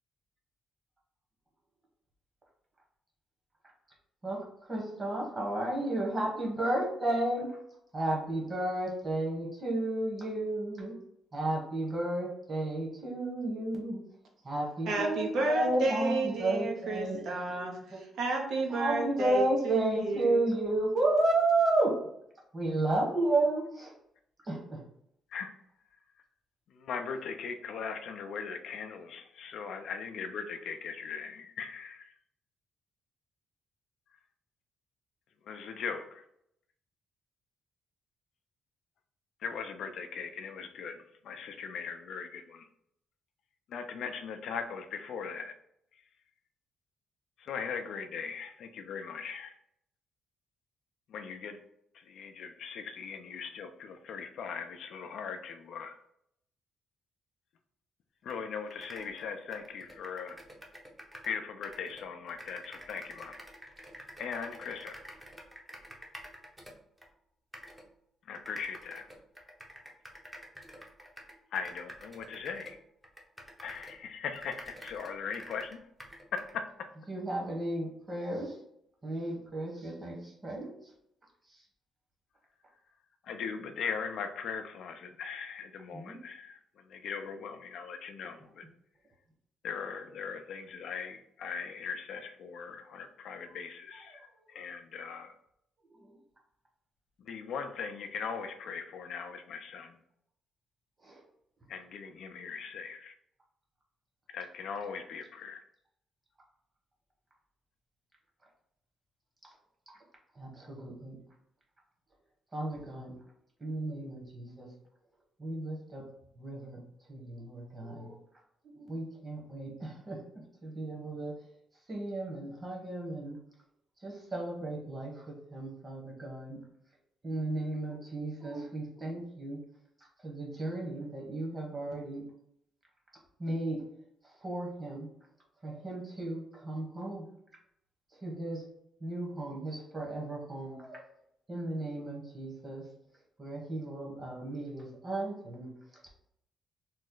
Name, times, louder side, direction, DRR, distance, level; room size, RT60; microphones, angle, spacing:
voice 1, 4.2-7.6 7.9-11.0 11.3-14.0 14.4-17.2 17.9-18.0 18.7-22.0 22.5-23.9 24.4-24.8 77.1-78.6 79.0-80.9 81.5-81.6 85.9-86.2 95.9-96.2 101.0-101.2 109.4-109.5 110.3-111.2 112.5-113.1 113.6-114.7 115.4-116.0 116.4-116.8 117.1-118.2 118.6-121.3 121.9-123.4 124.0-126.6 127.2-129.6 130.2-132.3 133.4-133.8 134.2-135.1 135.6-137.3 138.1-138.6 139.0-141.0 141.5-142.9 143.4-145.7, right 2 dB, 30° right, -1 dB, 1.2 m, -33 dB
voice 2, 14.9-17.8 18.2-20.4, right 3 dB, 70° right, 1 dB, 0.8 m, -32 dB
voice 3, 26.7-32.2 35.4-36.2 39.4-42.7 43.7-45.5 47.4-49.5 51.1-51.6 51.9-55.9 58.2-60.4 61.3-63.4 64.2-65.0 68.3-69.1 71.5-72.8 73.6-75.8 76.3-76.9 83.2-88.6 89.6-95.3 97.2-100.0 101.7-103.2 104.3-105.6, left 6 dB, 70° left, 7 dB, 0.4 m, -39 dB
sound 1, 58.3-58.4 58.7-61.4 61.6-67.1 67.5-67.9 68.3-74.0 74.3-76.6, equal, 15° right, 0.7 m, -49 dB
3.1 x 2.0 x 3.8 m, 0.75 s
cardioid pair, 90°, 0 cm